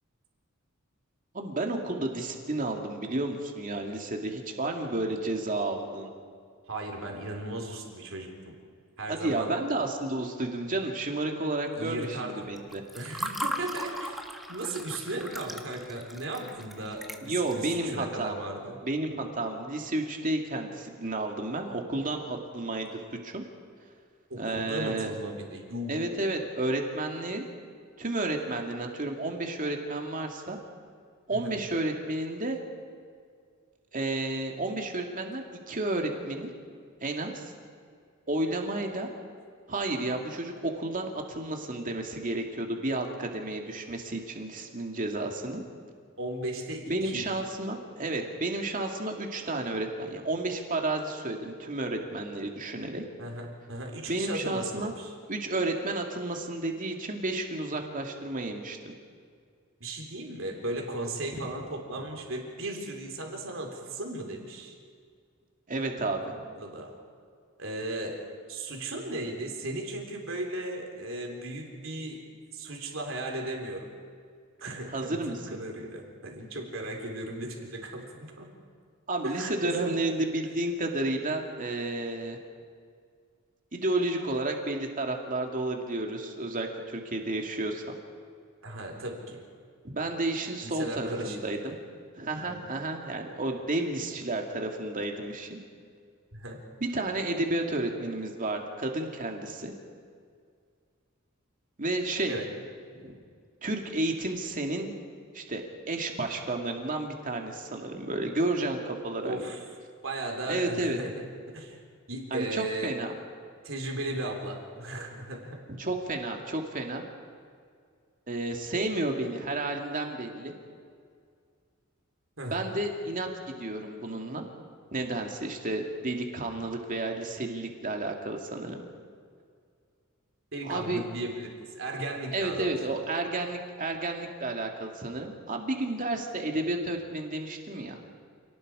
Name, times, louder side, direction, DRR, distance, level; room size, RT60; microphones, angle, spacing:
voice 1, 1.3-6.1 9.1-12.8 17.2-18.4 18.8-23.4 24.4-25.1 25.9-27.5 28.0-30.6 31.3-32.6 33.9-36.5 37.0-37.4 38.3-39.1 39.7-45.6 46.9-53.0 54.1-54.9 55.3-58.9 61.3-61.4 65.7-66.3 74.7-75.4 79.1-82.4 83.7-87.8 89.8-91.8 92.1-95.6 96.8-99.7 101.8-102.4 103.0-103.2 103.6-104.9 105.3-109.5 110.5-111.0 112.3-113.1 115.8-117.0 118.3-120.6 122.4-124.4 124.9-128.8 130.6-131.0 132.3-138.0, right 2 dB, 40° right, 3 dB, 2.3 m, -31 dB
voice 2, 6.7-8.5 9.0-9.5 11.7-12.5 12.9-14.2 14.5-18.8 24.3-26.0 31.3-31.6 46.2-47.3 53.2-55.1 59.8-64.8 66.2-66.9 67.6-68.2 68.5-72.2 72.5-73.9 74.6-78.5 79.2-80.0 88.6-89.4 90.6-91.7 92.5-92.7 96.3-96.6 102.3-102.5 109.2-109.6 110.0-111.1 111.5-111.8 112.1-112.9 113.6-115.6 122.4-122.6 130.5-132.8, right 1 dB, 70° right, 1 dB, 3.7 m, -36 dB
Water / Fill (with liquid), 12.6-17.7, equal, ahead, 1.4 m, -37 dB
28.0 x 18.5 x 5.0 m, 2.1 s
head